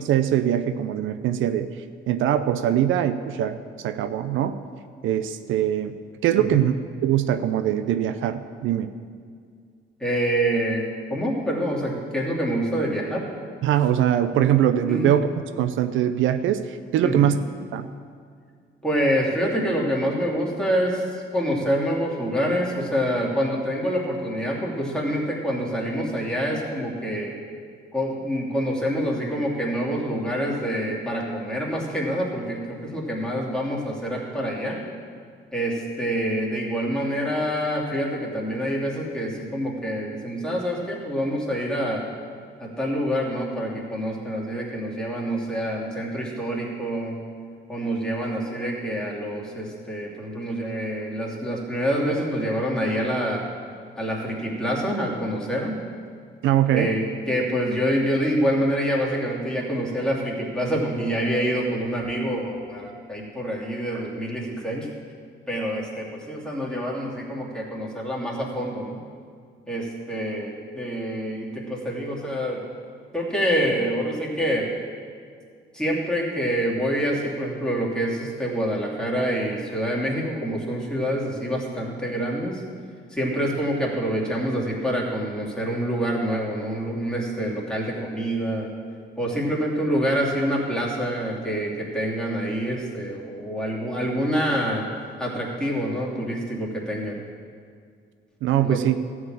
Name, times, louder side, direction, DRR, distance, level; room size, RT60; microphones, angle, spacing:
voice 1, 0.0-1.7 2.1-4.6 5.0-6.0 6.2-6.7 7.0-8.9 13.6-15.3 15.6-17.4 17.7-17.9 56.4-56.9 98.4-98.9, right 11 dB, 80° right, 10 dB, 0.5 m, -22 dB
voice 2, 10.0-13.3 14.8-15.2 17.0-17.2 18.8-27.4 27.9-34.8 35.5-42.1 42.6-47.2 47.7-53.4 54.0-55.8 56.7-64.9 65.5-69.0 69.7-72.6 73.1-74.7 75.7-82.6 83.1-88.7 89.2-94.8 95.2-97.2 98.6-98.8, equal, 5° left, -4 dB, 2.8 m, -26 dB
13.0 x 4.9 x 8.8 m, 2.1 s
cardioid pair, 90°, 20 cm